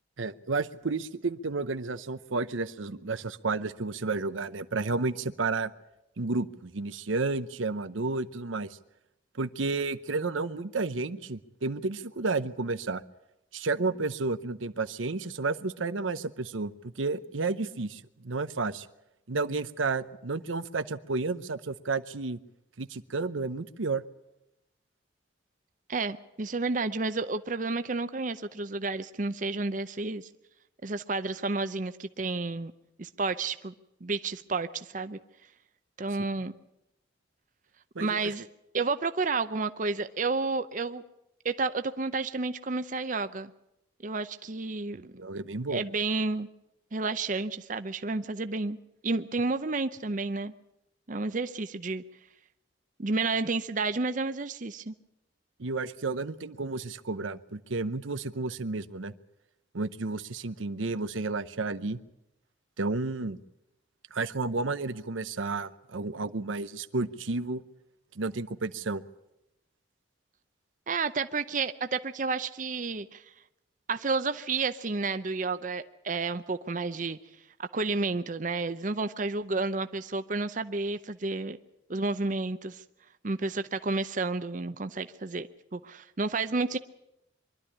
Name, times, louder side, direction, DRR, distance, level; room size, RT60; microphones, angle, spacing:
voice 1, 0.2-5.7 6.2-8.7 9.4-13.0 13.5-18.9 19.3-22.4 22.8-24.0 37.9-38.3 44.9-45.9 55.6-59.1 59.7-62.0 62.8-63.4 64.1-67.6 68.1-69.0, right 3 dB, 90° right, 12 dB, 0.8 m, -31 dB
voice 2, 25.9-30.3 30.8-32.7 33.0-33.7 34.0-35.2 36.0-36.5 38.0-38.5 38.7-41.0 41.4-43.5 44.0-45.0 45.7-46.5 46.9-48.8 49.0-50.5 51.1-52.0 53.0-54.9 70.9-73.2 73.9-77.2 77.6-81.6 81.9-82.8 83.2-86.8, right 3 dB, 40° right, 10 dB, 0.7 m, -31 dB
24.0 x 12.5 x 9.9 m, 0.87 s
head